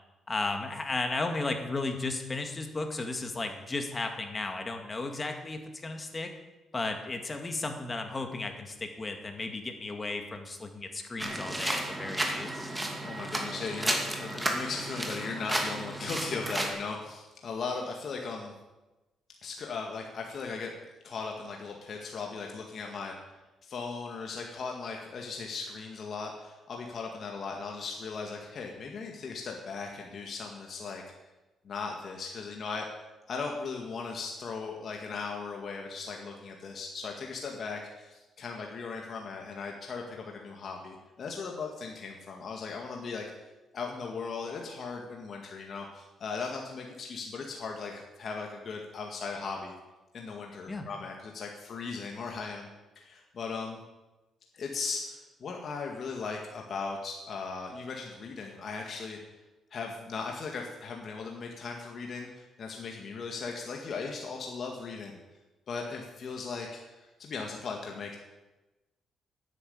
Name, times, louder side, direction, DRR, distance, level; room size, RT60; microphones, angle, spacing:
voice 1, 0.3-6.3 6.7-12.7 50.7-50.9, left 3 dB, 25° left, 5 dB, 2.1 m, -34 dB
sound 1, 11.2-16.7, right 1 dB, 10° right, 2.4 m, -33 dB
voice 2, 13.0-18.5 19.4-20.7 21.0-23.1 23.6-31.0 31.6-32.9 33.3-43.2 43.7-49.7 50.1-52.7 53.0-53.8 54.5-59.2 59.7-65.2 65.7-68.2, left 4 dB, 55° left, 1 dB, 1.9 m, -38 dB
10.0 x 9.5 x 8.6 m, 1.1 s
cardioid pair, 90°, 0 cm